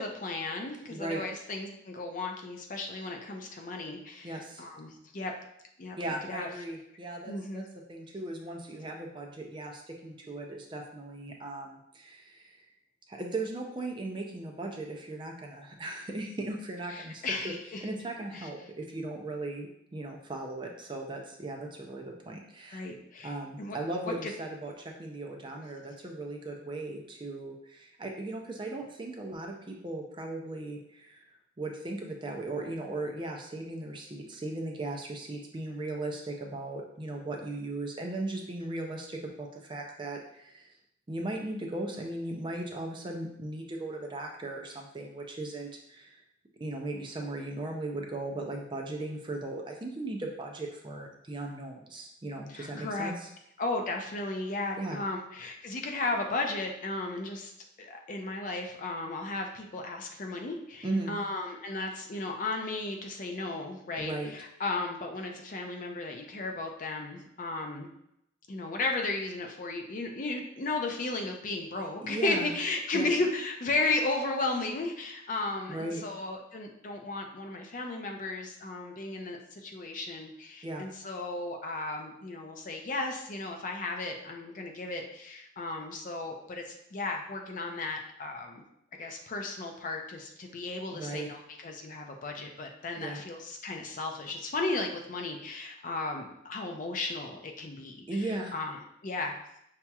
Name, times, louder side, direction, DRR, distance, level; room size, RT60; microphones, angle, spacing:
voice 1, 0.0-5.3 5.8-6.0 6.3-6.5 7.3-7.7 16.9-17.9 18.3-18.5 22.7-23.8 24.2-24.3 52.5-53.1 53.6-57.5 57.8-67.9 68.5-88.6 89.0-98.8 99.0-99.4, left 2 dB, 40° left, 3 dB, 0.5 m, -35 dB
voice 2, 0.9-1.2 4.2-4.6 6.0-12.6 13.1-17.5 17.8-22.8 23.2-31.2 31.6-40.7 41.1-46.2 46.6-53.3 54.8-55.0 60.8-61.1 64.0-64.3 72.0-72.5 72.9-73.1 75.7-76.0 80.6-80.8 90.9-91.3 93.0-93.2 98.1-98.5, right 2 dB, 25° right, 1 dB, 0.4 m, -37 dB
5.8 x 2.8 x 2.3 m, 0.77 s
head